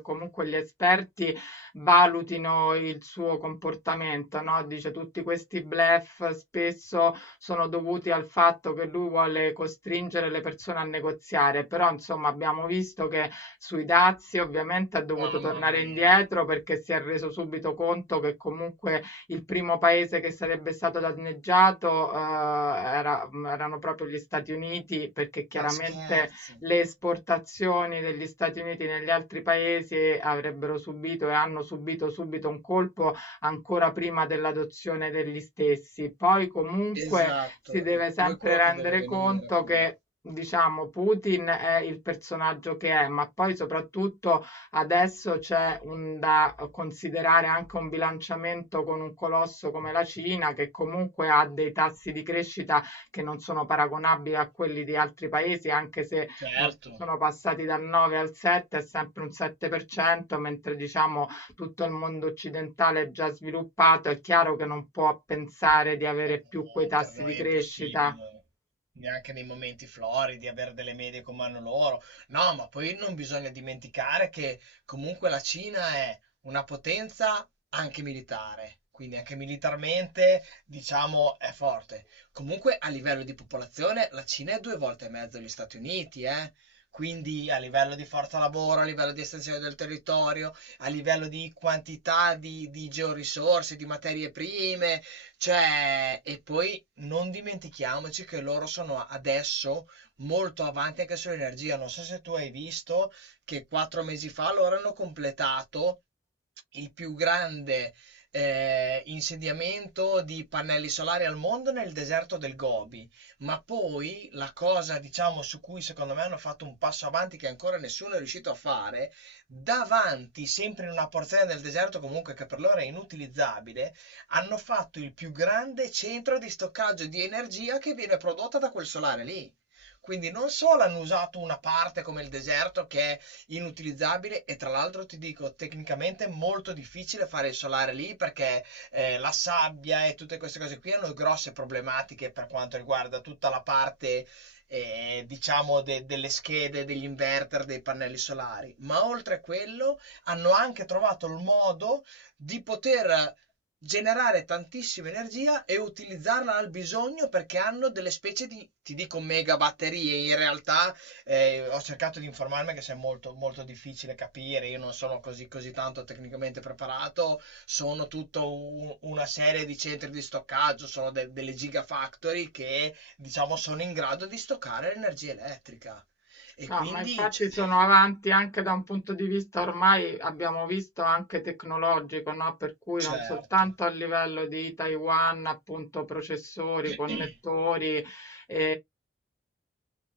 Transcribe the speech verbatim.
comunque gli esperti valutino il suo comportamento, no? Dice tutti questi bluff spesso sono dovuti al fatto che lui vuole costringere le persone a negoziare, però insomma abbiamo visto che sui dazi ovviamente ha dovuto tornare indietro perché si è reso subito conto che comunque il primo paese che sarebbe stato danneggiato eh, era, erano proprio gli Stati Uniti, perché chiaramente le esportazioni degli Stati Uniti negli altri paesi avrebbero subito e hanno subito subito un colpo ancora prima dell'adozione degli stessi. Poi comunque esatto. si deve sempre rendere conto che diciamo Putin è il personaggio che è, ma poi soprattutto adesso c'è un, da considerare anche un bilanciamento con un colosso come la Cina, che comunque ha dei tassi di crescita che non sono paragonabili a quelli di altri paesi, anche se certo. sono passati dal nove al sette, è sempre un sette per cento, mentre diciamo tutto il mondo occidentale è già sviluppato. È chiaro che non può pensare di avere più quei tassi di crescita neanche nei momenti floridi, avere delle medie come hanno loro. No, ma poi non bisogna dimenticare che comunque la Cina è una potenza anche militare, quindi anche militarmente diciamo è forte. Comunque a livello di popolazione la Cina è due volte e mezzo gli Stati Uniti, eh? Quindi a livello di forza lavoro, a livello di estensione del territorio, a livello di quantità di, di georisorse, di materie prime, cioè, e poi non dimentichiamoci che loro sono adesso molto avanti anche sull'energia. Non so se tu hai visto che quattro mesi fa loro hanno completato il più grande Eh, insediamento di pannelli solari al mondo nel deserto del Gobi. Ma poi la cosa diciamo su cui secondo me hanno fatto un passo avanti che ancora nessuno è riuscito a fare, davanti sempre in una porzione del deserto comunque che per loro è inutilizzabile, hanno fatto il più grande centro di stoccaggio di energia che viene prodotta da quel solare lì. Quindi non solo hanno usato una parte come il deserto che è inutilizzabile, e tra l'altro ti dico tecnicamente è molto difficile fare il solare lì perché eh, la sabbia e tutte queste cose qui hanno grosse problematiche per quanto riguarda tutta la parte eh, diciamo de delle schede, degli inverter, dei pannelli solari. Ma oltre a quello hanno anche trovato il modo di poter generare tantissima energia e utilizzarla al bisogno, perché hanno delle specie di, ti dico, mega batterie. In realtà eh, ho cercato di informarmi che sia molto molto difficile capire, io non sono così così tanto tecnicamente preparato. Sono tutto un, una serie di centri di stoccaggio, sono de, delle gigafactory che diciamo sono in grado di stoccare l'energia elettrica. E no, quindi... ma infatti sono avanti anche da un punto di vista, ormai abbiamo visto anche tecnologico, no? Per cui certo. non soltanto a livello di Taiwan, appunto processori, connettori, eh,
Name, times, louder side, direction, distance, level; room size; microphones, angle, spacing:
voice 1, 0.0-37.5 37.7-39.9 40.2-56.7 57.0-68.1 176.7-188.7, left 1 dB, 15° left, 0.8 m, -27 dB
voice 2, 15.2-16.1 25.5-26.2 36.9-39.4 56.4-57.0 66.7-66.8 67.2-68.3 69.0-76.2 76.4-77.4 77.7-86.5 86.9-105.9 106.7-129.5 129.8-153.3 153.8-176.0 176.3-177.8 183.0-183.4 186.8-187.3, right 3 dB, 70° right, 0.7 m, -30 dB
2.8 x 2.0 x 2.3 m
head